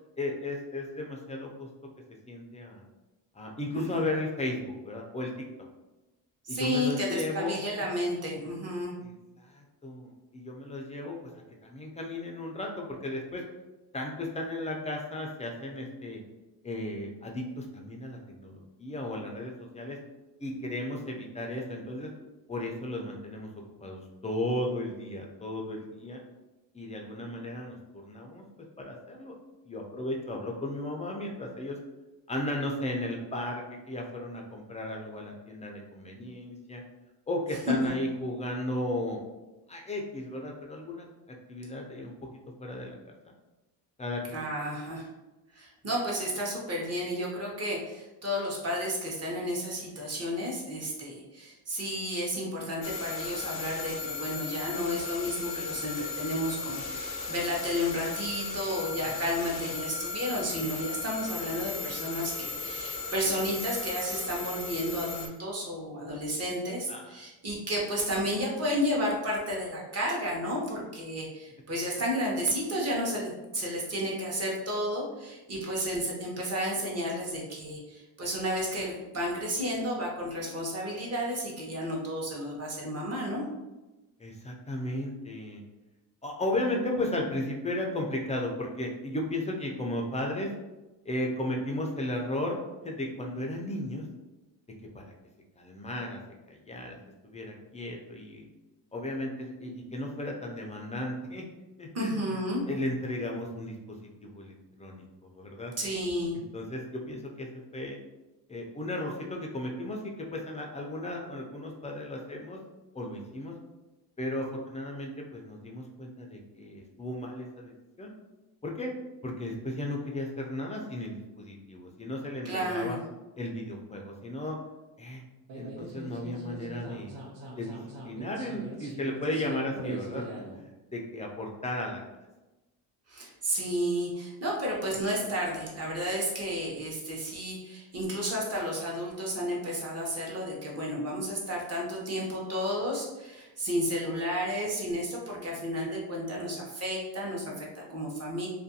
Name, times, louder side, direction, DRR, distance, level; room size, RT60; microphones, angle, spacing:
voice 1, 0.2-1.7 2.3-2.8 3.3-5.3 6.5-7.6 9.0-9.1 9.4-11.2 11.6-13.4 13.9-16.2 16.6-20.0 20.4-22.1 22.5-23.5 23.8-26.2 26.7-28.4 28.8-29.3 29.6-31.8 32.3-36.8 37.3-39.2 39.7-42.1 42.6-43.0 43.2-43.3 44.0-44.2 59.0-59.6 66.9-67.1 84.2-85.6 86.2-90.5 91.1-92.6 92.8-94.1 94.9-95.0 95.6-96.2 96.5-97.0 97.2-98.4 98.9-101.4 101.8-102.4 102.7-104.0 104.2-104.5 104.8-105.7 106.4-107.5 107.7-108.0 108.5-112.6 112.9-113.5 114.2-117.7 118.0-118.1 118.6-118.9 119.2-123.0 123.4-124.6 125.0-125.2 125.5-127.2 127.6-130.2 130.6-132.0 145.8-145.9, left 1 dB, 15° left, 0 dB, 0.3 m, -35 dB
voice 2, 3.7-4.0 6.4-8.9 44.3-45.1 45.5-83.4 101.9-102.6 105.8-106.4 122.4-123.0 133.1-148.5, equal, 35° right, -3 dB, 0.9 m, -32 dB
sound 1, 52.8-65.3, left 4 dB, 80° left, 0.6 m, -36 dB
sound 2, 125.5-130.6, right 2 dB, 75° right, 0.8 m, -40 dB
2.4 x 2.2 x 2.6 m, 1.1 s
cardioid pair, 90°, 44 cm